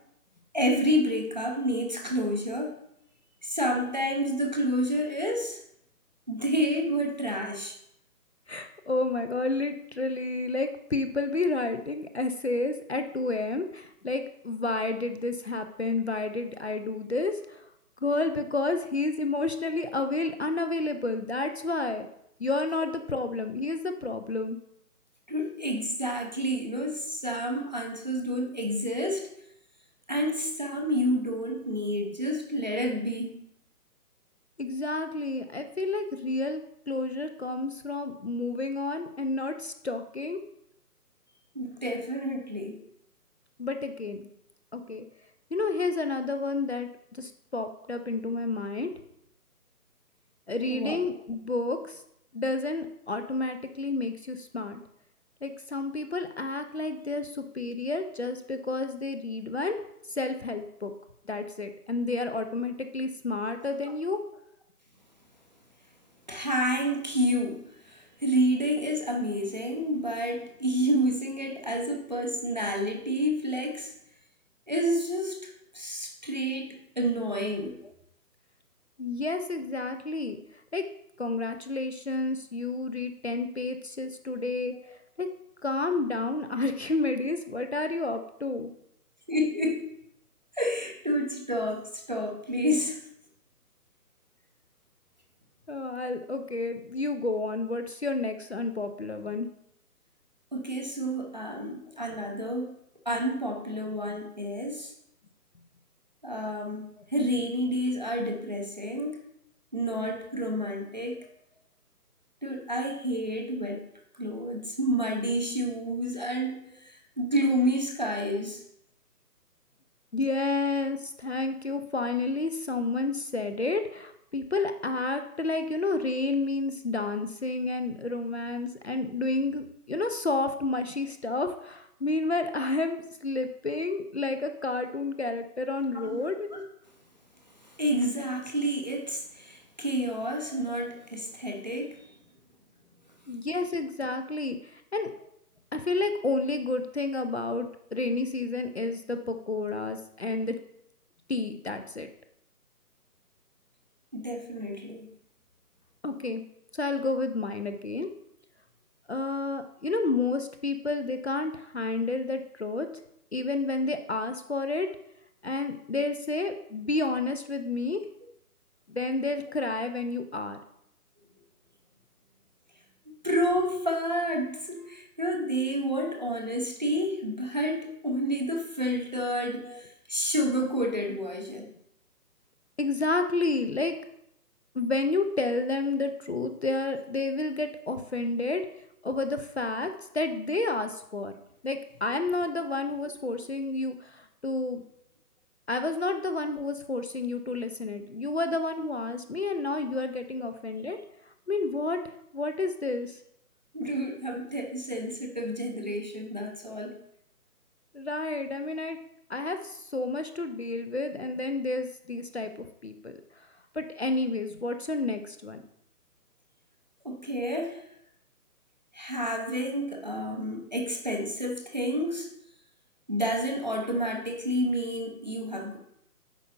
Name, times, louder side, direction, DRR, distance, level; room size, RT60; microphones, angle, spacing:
voice 1, 0.5-2.8 3.4-5.6 6.3-7.8 25.3-29.3 30.1-33.5 41.5-42.8 50.6-51.0 66.3-73.9 74.7-77.8 89.3-89.9 90.5-93.0 100.5-102.7 103.1-104.9 106.2-109.2 109.7-111.3 112.4-113.9 114.1-118.6 135.9-136.6 137.6-142.1 154.1-155.1 173.2-181.7 203.7-207.0 217.0-217.8 218.9-222.3 223.1-225.8, equal, 30° right, 1 dB, 0.5 m, -29 dB
voice 2, 8.5-17.7 18.0-22.1 22.4-24.6 34.6-40.4 43.6-44.3 44.7-45.0 45.5-48.9 50.5-52.0 52.3-54.8 55.4-59.8 60.1-60.9 61.3-64.2 79.0-80.4 80.7-80.8 81.2-84.7 85.2-85.4 85.6-88.7 95.7-99.5 107.0-107.1 120.1-136.5 140.5-140.6 143.3-145.1 145.7-150.5 151.3-152.1 156.0-156.4 156.7-158.1 159.1-162.9 163.3-164.9 165.4-168.0 168.9-170.6 179.6-179.8 182.8-184.0 184.7-188.6 189.0-191.3 191.6-194.8 195.7-201.0 201.5-203.2 207.9-209.0 209.3-213.2 213.7-215.6, left 3 dB, 45° left, 8 dB, 0.5 m, -30 dB
8.2 x 5.3 x 2.5 m, 0.76 s
figure-of-eight pair, 155°, 46 cm